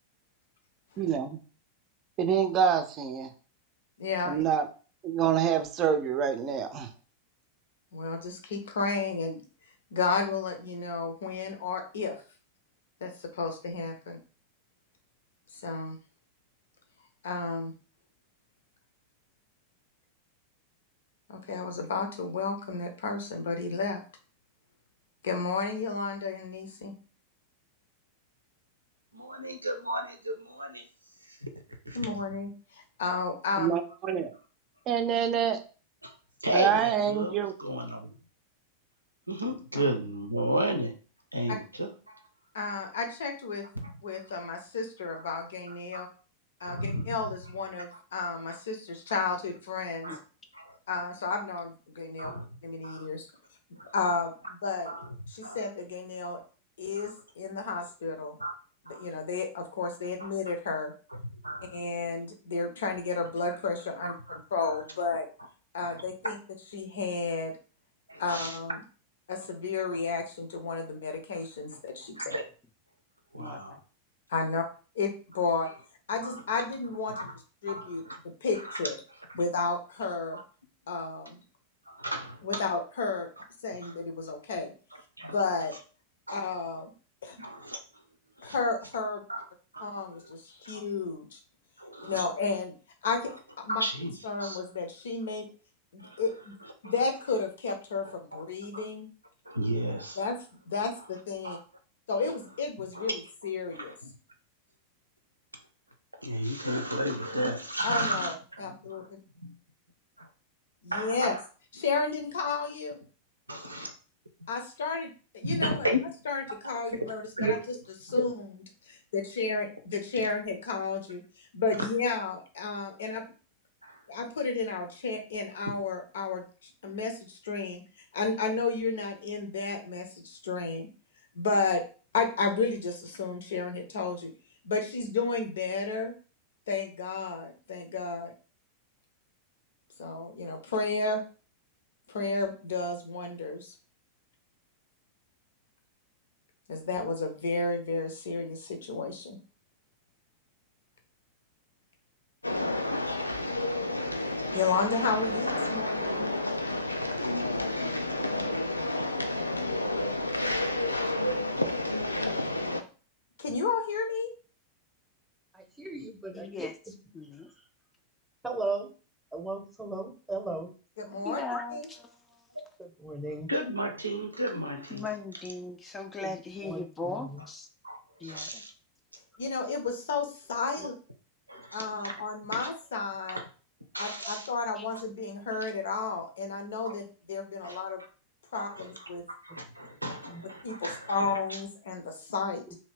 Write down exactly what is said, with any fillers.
you know, it ain't God's hand. Yeah. I'm not going to have surgery right now. Well, just keep praying and God will let you know when or if that's supposed to happen. So, um, okay, I was about to welcome that person, but he left. Good morning, Yolanda and Nisi. Morning, good morning, good morning. Good morning. Uh, um, good morning. And then, uh, hey, Angel. What's going on? Mm-hmm. Good morning, Angel. I, uh, I checked with, with uh, my sister about Gaynell. Uh, Gaynell is one of uh, my sister's childhood friends. Uh, so I've known Gaynell for many years. Uh, but she said that Gaynell is in the hospital. But, you know, they, of course, they admitted her and they're trying to get her blood pressure under control. But uh, they think that she had um, a severe reaction to one of the medications that she took. Wow. I know it, boy. I just, I didn't want to distribute the picture without her, um, without her saying that it was okay. But uh, her, her, her tongue is just huge, you know. And I, my concern was that she may, it, that could have kept her from breathing. Yes, that's that's the thing. So it was, it was really serious. Yeah, you can't play with that. I know, absolutely. Yes. Sharon didn't call you? I started, you know what, I started to call you, Lourdes, but I just assumed that Sharon that Sharon had called you. But yeah, um, and I I put it in our chat, in our our message stream. I I know you're not in that message stream, but I, I really just assumed Sharon had told you. But she's doing better. Thank God. Thank God. So, you know, prayer, prayer does wonders. Because that was a very, very serious situation. Yolanda, how are you this morning? Can you all hear me? I hear you, but I yes. can't. Hello. Hello, hello, hello. Good morning. Yeah. Good morning. Good morning. Good morning. Morning. So glad Good to hear morning. your voice. Yeah. You know, it was so silent um, on my side. I, I thought I wasn't being heard at all. And I know that there have been a lot of problems with with people's phones and the site.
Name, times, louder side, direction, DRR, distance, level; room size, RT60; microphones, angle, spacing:
voice 1, 1.0-1.4 2.2-3.3 4.3-4.7 5.0-6.9 33.6-34.3 34.9-35.6 36.5-37.5, right 8 dB, 35° right, 8 dB, 0.5 m, -26 dB
voice 2, 4.0-4.4 7.9-9.4 9.9-12.1 13.0-14.2 15.5-16.0 17.2-17.7 21.3-24.0 25.2-26.9 31.9-33.7 39.7-39.8 42.5-43.6 44.0-46.1 46.6-50.1 50.9-52.3 52.6-53.3 53.9-54.9 55.3-56.4 56.8-58.4 59.0-60.9 61.7-64.1 64.5-65.3 65.7-66.4 66.7-67.5 68.2-68.8 69.3-72.2 74.3-74.6 74.9-75.7 76.1-77.3 77.6-78.0 78.4-78.9 79.3-80.4 80.9-81.4 82.4-83.3 83.6-84.7 85.2-85.7 86.3-86.9 87.2-87.4 88.4-89.2 89.8-91.4 92.0-92.7 93.0-93.3 93.6-93.8 94.2-95.5 95.9-96.6 96.8-99.1 100.2-100.3 100.7-101.6 102.1-103.9 107.8-108.3 108.6-109.0 110.8-111.3 111.7-113.0 114.5-115.9 116.3-117.6 118.0-118.3 118.9-123.2 124.1-127.8 128.1-130.9 131.3-131.8 132.1-134.3 134.6-136.1 136.7-138.3 140.0-141.2 142.1-143.7 146.7-149.4 154.5-156.3 163.4-164.3 171.0-171.4 171.7-171.9 179.4-180.9 181.7-183.4 184.0-188.0 188.5-189.2 190.6-192.6, left 4 dB, 65° left, 5 dB, 0.7 m, -32 dB
voice 3, 29.1-30.9 31.2-31.5 31.8-32.0 36.0-38.2 39.3-40.9 41.3-42.2 43.7-43.9 45.1-45.2 45.9-46.0 46.6-47.1 47.9-48.0 48.4-48.6 50.0-50.2 50.5-50.8 52.2-52.5 52.8-53.1 53.8-54.0 54.8-55.1 55.4-55.6 56.9-57.1 57.7-57.8 58.4-58.5 58.9-59.1 60.2-60.3 61.2-61.8 64.0-64.4 64.6-64.8 65.8-66.0 68.1-68.6 69.9-70.0 72.2-72.5 73.3-73.8 76.2-76.4 77.1-77.3 77.7-78.2 78.5-78.9 80.3-80.4 81.0-81.1 81.9-82.7 83.4-83.5 83.8-84.0 85.2-85.4 86.3-86.6 87.4-88.0 88.4-88.6 89.3-89.4 89.7-89.9 90.2-90.3 90.6-91.0 91.8-92.3 93.7-94.6 96.0-96.3 96.8-96.9 98.0-98.4 98.7-98.9 99.4-100.3 101.4-101.6 102.2-102.3 102.8-103.1 103.7-104.1 106.2-108.7 110.9-111.4 113.5-113.9 115.4-116.0 116.9-117.0 117.4-117.6 118.1-118.2 123.8-124.0 173.5-175.1 177.8-178.7 180.8-180.9 181.5-182.2 182.5-182.7 183.3-183.4 183.9-184.5 185.6-185.7 186.8-186.9 187.6-187.8 188.5-189.1 189.4-191.6, right 1 dB, 85° right, 5 dB, 0.6 m, -34 dB
voice 4, 73.4-73.8 166.4-166.7 167.1-167.5 171.2-172.4 174.9-177.7 178.2-178.6 184.8-184.9, left 3 dB, 15° left, 4 dB, 0.4 m, -38 dB
sound 1, 152.4-162.8, left 2 dB, 85° left, 0.3 m, -30 dB
voice 5, 165.5-166.7 168.4-168.9 169.3-170.7 173.0-173.5 176.2-176.3 176.6-177.4 180.8-180.9 190.3-190.4 192.7-192.8, right 2 dB, 5° right, 2 dB, 0.8 m, -36 dB
2.7 x 2.7 x 3.3 m, 0.36 s
figure-of-eight pair, 90°, 0 cm